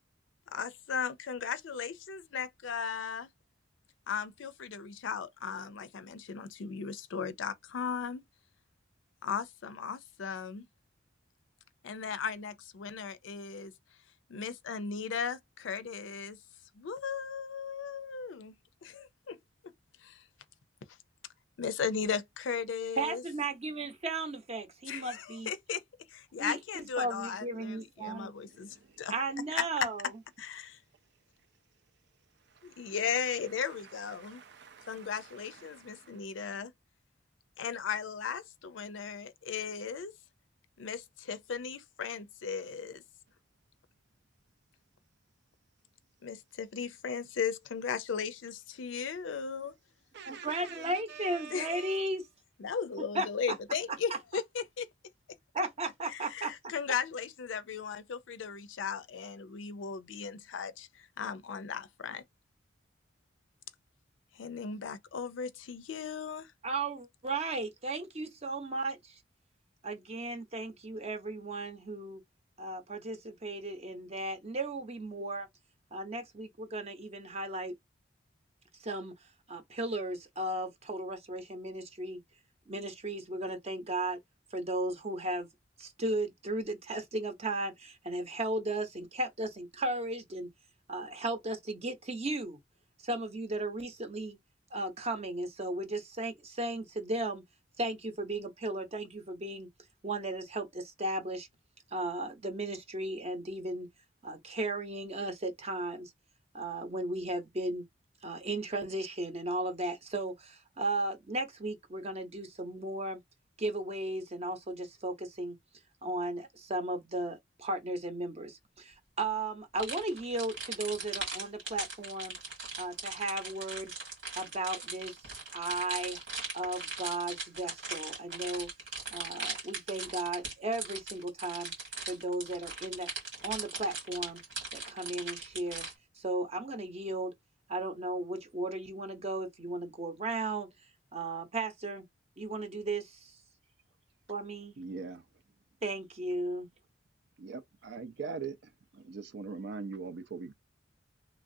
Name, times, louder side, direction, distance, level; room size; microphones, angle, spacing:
voice 1, 0.5-3.3 4.1-8.2 9.2-10.6 11.8-13.7 14.3-16.4 16.8-18.5 18.8-19.4 20.0-20.2 21.6-23.2 24.9-25.8 26.1-29.1 29.5-29.9 30.4-30.8 32.6-34.4 34.9-36.7 37.6-40.1 40.8-43.0 46.2-49.7 51.5-51.8 52.6-54.9 56.1-62.2 64.3-66.5, left 6 dB, 85° left, 0.4 m, -36 dB
voice 2, 23.0-25.5 26.4-28.3 29.1-30.1 50.2-52.3 53.1-53.3 55.5-56.5 66.6-69.0 69.8-72.2 72.6-75.5 75.9-77.7 78.8-79.1 79.5-82.2 82.7-84.2 84.5-85.5 85.8-90.5 90.9-92.6 93.0-94.4 94.7-97.4 97.8-99.7 100.0-101.5 101.9-103.9 104.2-106.1 106.5-107.8 108.2-113.2 113.6-115.5 116.0-122.3 122.8-123.9 124.4-125.1 125.5-126.2 126.5-128.7 129.1-131.7 132.1-133.1 133.4-134.4 134.7-135.8 136.2-137.3 137.7-140.7 141.1-142.0 142.4-143.3 144.3-144.7 145.8-146.7, right 2 dB, 35° right, 0.7 m, -35 dB
voice 3, 28.4-29.0 32.5-32.9 34.1-36.3 50.1-52.0 144.8-145.2 147.4-148.6 148.9-150.5, right 5 dB, 65° right, 0.4 m, -43 dB
sound 1, 119.8-135.9, right 3 dB, 85° right, 1.7 m, -39 dB
3.1 x 2.3 x 2.6 m
head